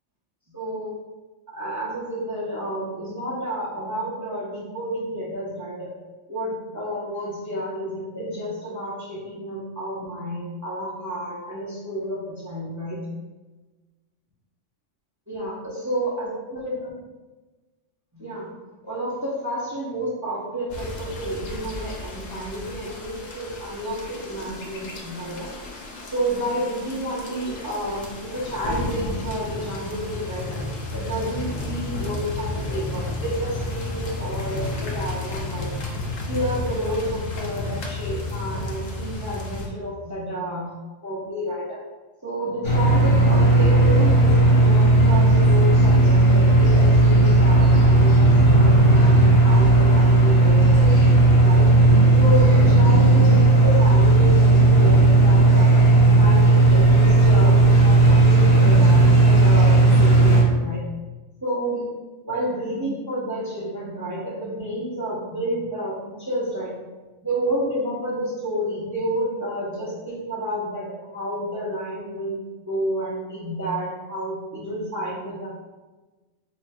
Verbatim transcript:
So, uh, as I said that uh, it's not uh, about uh, decoding letters, right? What uh, words we are using. It's just about shaping our, our mind, our heart, and the soul of a child, right? Yeah. So, as I said, uh, yeah, one of the first and most powerful effect of changing on the en- anything education is unlock the imagination, right? So by reading only, uh, if a child reads uh, the Jungle Book, right, it doesn't see words on the paper. They just see the forest, the diagram, hear the roars of uh, that Sher Khan and see the adventure of that uh, Mowgli, right? So the child, uh, they don't just uh, because books are gentle. They just see the character. They just uh, imagine how the animal lives, right? So the child who speaks the language doesn't learn that uh, magic. It just uh, uh, observe the dance and uh, the storyline, right? So while reading for the children, right, the brains uh, build uh, pictures, right? They won't remember the story. They would uh, just think about that how the lion will go and eat that, how it will fight with the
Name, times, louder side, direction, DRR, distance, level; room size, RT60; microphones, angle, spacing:
voice 1, 0.5-0.9 1.5-5.9 6.3-13.0 15.3-16.9 18.1-18.5 18.8-25.5 26.0-30.6 30.9-35.7 36.3-40.7 41.0-41.8 42.2-50.7 51.4-51.7 52.2-55.7 56.1-60.8 61.4-61.9 62.3-66.7 67.2-70.9 71.1-72.4 72.7-75.5, right 1 dB, 25° right, -7 dB, 0.4 m, -30 dB
sound 1, 20.7-39.7, left 2 dB, 55° left, 0.5 m, -32 dB
sound 2, 42.6-60.4, right 2 dB, 25° left, 0.7 m, -15 dB
4.2 x 3.1 x 2.2 m, 1.2 s
omnidirectional pair, 1.4 m